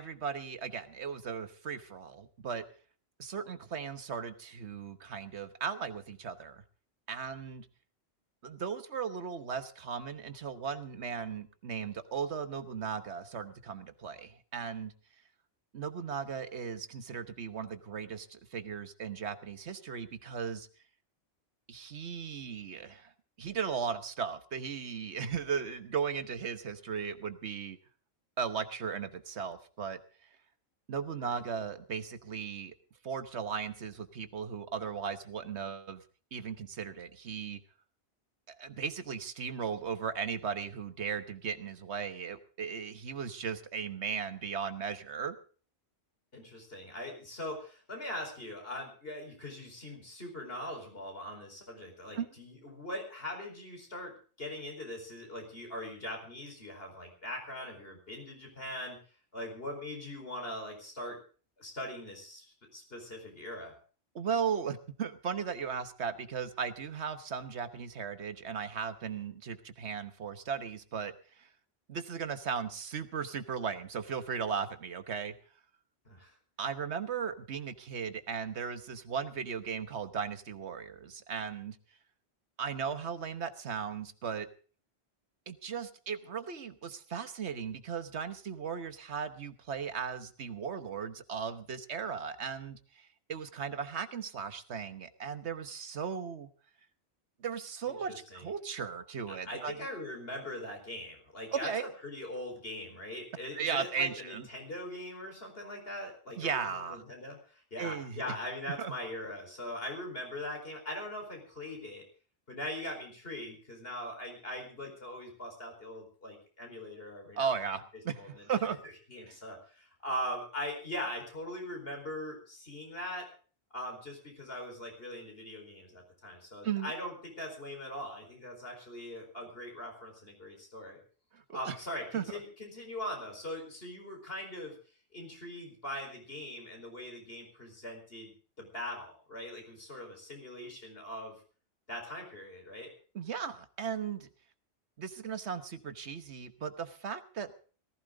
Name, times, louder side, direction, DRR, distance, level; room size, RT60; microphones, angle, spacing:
voice 1, 0.0-2.6 3.2-6.6 7.1-7.7 8.4-14.9 15.7-20.7 21.7-23.1 23.4-27.8 28.4-30.0 30.9-32.7 33.0-36.0 36.3-37.6 38.5-45.4 52.1-52.3 64.1-71.5 71.9-75.3 76.6-81.8 82.6-84.5 85.5-96.5 97.4-99.8 101.5-101.9 103.5-104.5 106.4-107.0 107.8-108.3 108.8-108.9 117.3-118.8 119.3-119.4 126.6-126.9 131.3-131.7 132.1-132.4 143.1-144.3 145.0-147.5, right 6 dB, 85° right, 11 dB, 1.4 m, -37 dB
voice 2, 46.3-54.1 54.4-59.0 59.3-61.2 61.6-63.7 76.0-76.4 97.9-98.5 99.3-112.0 112.5-117.7 118.1-118.5 119.1-123.2 123.7-131.0 131.5-134.7 135.1-141.3 141.9-142.9, left 1 dB, 60° left, 2 dB, 4.9 m, -41 dB
18.5 x 15.5 x 3.8 m, 0.40 s
omnidirectional pair, 1.1 m